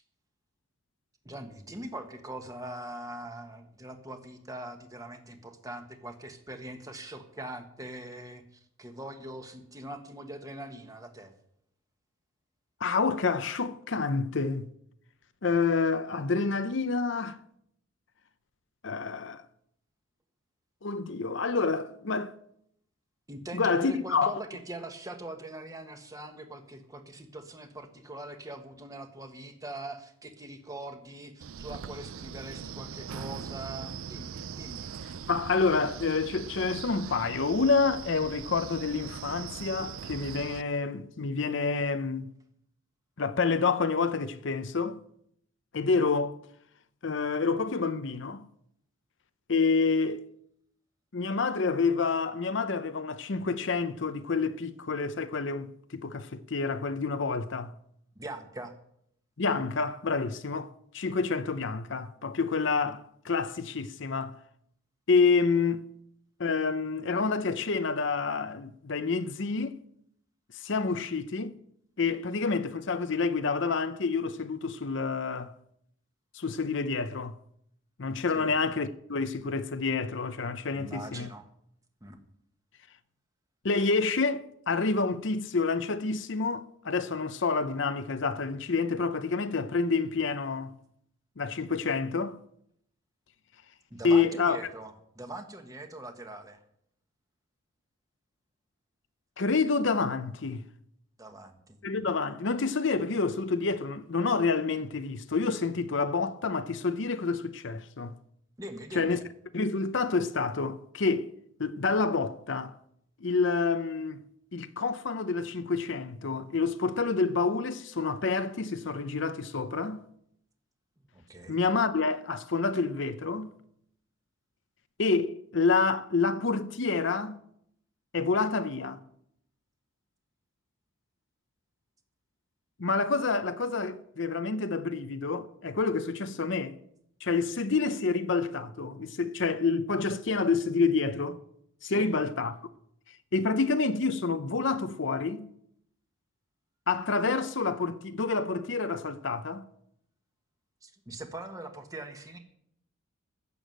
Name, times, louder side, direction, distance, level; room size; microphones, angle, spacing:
voice 1, 1.2-11.3 23.3-34.9 58.1-58.7 78.3-78.5 80.7-81.4 82.0-82.2 93.9-96.6 101.2-102.1 108.6-109.2 121.1-121.6 141.8-142.1 150.8-152.4, right 1 dB, 15° right, 1.4 m, -42 dB
voice 2, 12.8-14.7 15.4-17.4 18.8-19.4 20.8-22.3 23.5-24.4 35.3-42.3 43.2-45.0 45.7-46.4 47.0-48.5 49.5-50.2 51.1-57.7 59.4-64.4 65.1-65.8 66.4-69.8 70.5-71.5 72.0-75.5 76.3-77.3 78.0-81.3 83.6-90.7 91.4-92.4 94.0-94.6 99.4-100.6 101.8-108.1 108.9-109.2 109.5-111.3 111.6-112.7 113.2-114.2 114.5-120.0 121.5-123.5 125.0-127.4 128.1-129.0 132.8-136.7 137.2-141.4 141.8-142.6 143.3-145.5 146.9-149.7, left 4 dB, 60° left, 0.7 m, -28 dB
Wind, 31.4-40.6, right 7 dB, 85° right, 0.5 m, -41 dB
15.0 x 7.1 x 7.8 m
head